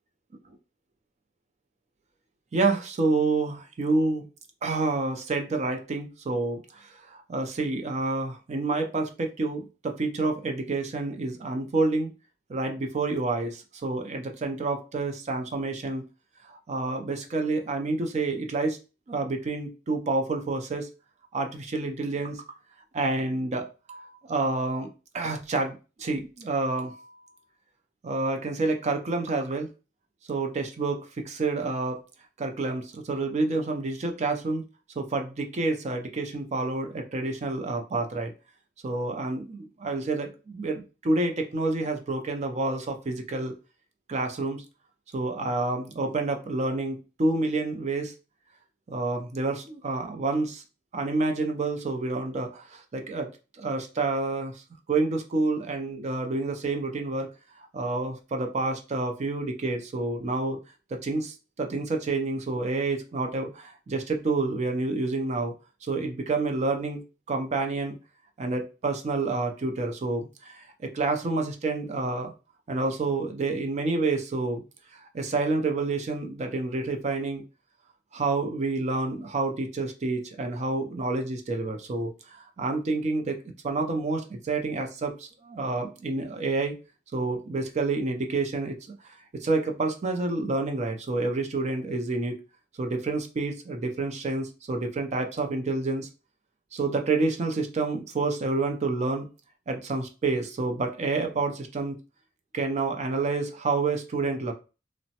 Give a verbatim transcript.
Yeah, so you uh, said the right thing. So, uh, see, uh, in my perspective, the future of education is unfolding right before your eyes. So, at the center of this transformation, uh, basically, I mean to say, it lies uh, between two powerful forces: artificial intelligence and uh, chat. See, uh, uh, I can say like curriculums as well. So textbook fixed uh, curriculums. So there will be there some digital classrooms. So for decades, uh, education followed a traditional uh, path, right? So um, I will say that uh, today technology has broken the walls of physical classrooms. So um, opened up learning two million ways uh, they were uh, once unimaginable. So we don't uh, like uh, uh, start going to school and uh, doing the same routine work uh, for the past uh, few decades. So now the things the things are changing. So AI is not a, just a tool we are u- using now. So it become a learning companion and a personal uh, tutor. So a classroom assistant, uh, and also they in many ways. So a silent revolution that in redefining how we learn, how teachers teach, and how knowledge is delivered. So I'm thinking that it's one of the most exciting aspects uh, in AI. So basically in education, it's it's like a personal learning, right? So every student is unique, so different speeds, uh, different strengths, so different types of intelligence. So the traditional system forced everyone to learn at some space. So but AI powered systems can now analyze how a student learns,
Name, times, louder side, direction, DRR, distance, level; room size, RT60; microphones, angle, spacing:
voice 1, 2.5-4.3 4.6-12.1 12.5-16.0 16.5-18.8 19.1-20.9 21.3-22.4 22.9-24.9 25.1-27.2 28.0-29.7 30.3-32.0 32.4-34.7 35.0-38.3 38.8-43.5 44.1-44.6 45.1-48.1 48.9-50.6 50.9-53.3 53.6-54.6 54.9-57.3 57.6-60.6 60.9-65.5 65.8-67.0 67.3-67.9 68.4-72.3 72.7-74.6 74.9-77.4 78.1-83.4 83.6-86.7 87.1-88.8 89.3-92.4 92.8-96.1 96.7-99.3 99.7-102.0 102.5-104.5, right 3 dB, 40° right, 4 dB, 0.4 m, -28 dB
3.0 x 2.0 x 2.7 m, 0.31 s
head